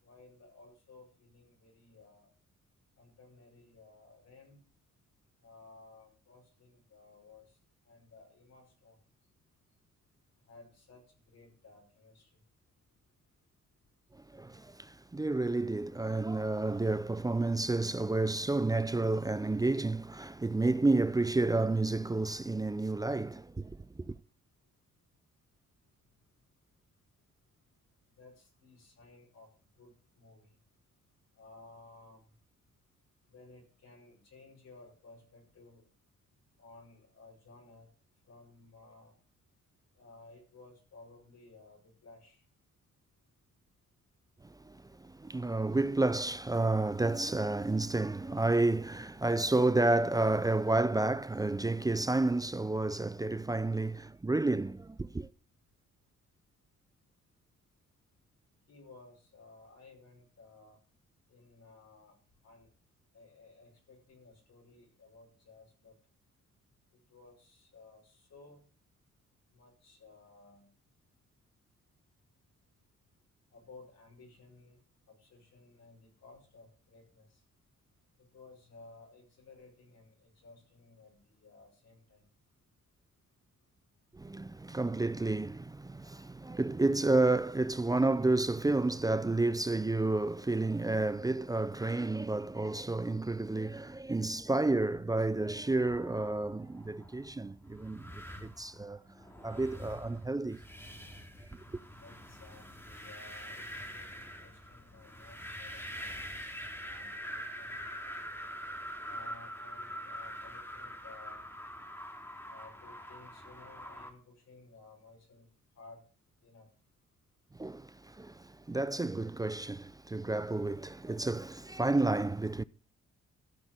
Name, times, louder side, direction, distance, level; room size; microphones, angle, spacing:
voice 1, 0.0-2.3 3.0-4.6 5.4-7.6 7.8-9.0 10.5-12.4 28.1-29.5 29.8-30.5 31.3-32.3 33.3-35.9 36.6-37.9 38.2-39.1 39.9-42.4 58.7-60.8 61.3-62.2 62.4-62.7 63.1-66.0 67.1-68.6 69.5-70.7 73.5-74.8 75.1-77.4 78.2-82.3 102.0-106.1 106.8-107.8 109.0-111.4 112.5-115.5 115.7-116.0 116.4-116.7, left 3 dB, 60° left, 5.8 m, -57 dB
voice 2, 14.3-24.2 44.4-55.3 84.1-98.1 98.4-99.0 99.4-100.6 101.4-101.8 117.6-122.6, right 2 dB, 15° right, 0.5 m, -30 dB
sound 1, 95.6-114.1, equal, 10° left, 2.8 m, -45 dB
13.5 x 6.3 x 7.7 m
cardioid pair, 75°, 29 cm